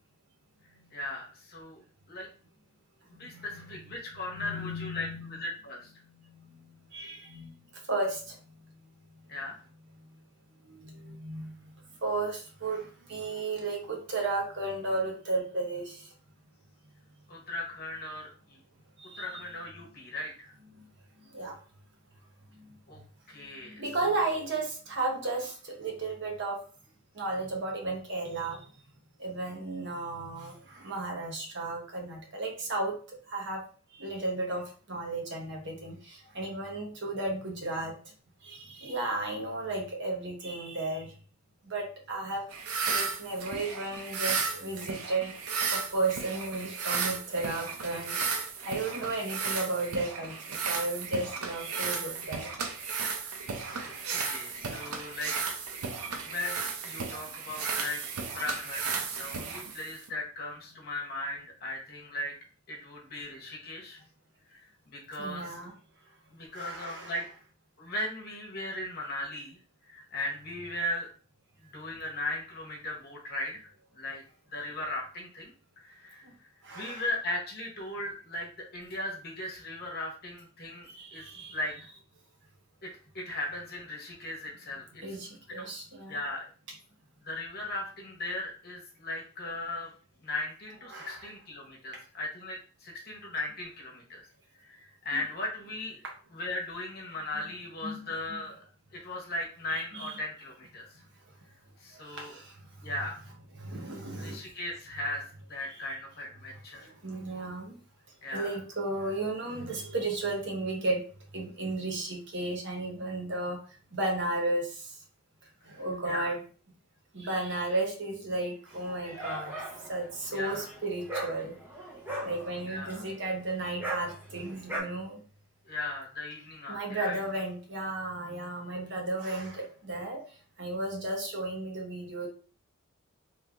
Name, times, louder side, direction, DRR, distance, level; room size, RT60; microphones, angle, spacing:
voice 1, 0.9-1.8 2.1-2.3 3.2-5.9 9.3-9.6 17.3-18.6 19.2-20.5 22.9-23.0 23.3-23.8 53.8-55.3 56.2-58.0 58.3-62.3 62.7-64.0 64.5-65.6 66.3-67.2 67.8-69.6 69.9-71.1 71.6-74.2 74.5-76.5 76.7-81.7 82.8-85.0 85.5-85.7 86.1-86.4 87.2-89.9 90.2-94.2 94.6-96.0 96.3-98.6 98.9-101.0 101.8-102.4 102.8-103.2 104.2-105.2 105.5-106.9 108.2-108.6 116.0-116.3 119.0-119.3 120.3-120.7 122.7-123.0 125.6-127.2, left 2 dB, 45° left, -1 dB, 1.1 m, -37 dB
voice 2, 3.1-5.4 6.0-8.8 9.1-9.2 9.9-10.1 10.6-11.7 12.0-16.1 19.0-19.4 20.8-20.9 21.3-21.6 22.6-22.7 23.6-26.6 27.1-28.6 29.2-33.0 33.3-33.6 33.9-37.9 38.4-41.1 41.7-42.5 42.9-45.3 45.7-48.2 48.7-52.5 53.6-54.1 55.9-56.3 65.2-65.7 66.5-67.1 76.2-76.3 76.6-77.0 80.9-81.6 85.0-86.2 90.9-91.2 95.1-95.2 96.0-96.1 97.8-98.4 99.7-100.1 101.9-102.6 102.8-102.9 103.6-104.4 105.7-105.8 106.7-107.8 108.3-111.0 111.3-113.6 113.9-114.9 115.6-116.4 117.1-119.5 119.8-121.6 122.2-125.2 126.7-130.2 130.6-132.3, right 2 dB, 55° right, 0 dB, 0.9 m, -34 dB
sound 1, 42.5-60.1, right 5 dB, 90° right, 0.6 m, -34 dB
Dog, 118.7-124.8, right 1 dB, 10° right, 0.8 m, -39 dB
3.2 x 2.6 x 3.4 m, 0.40 s
head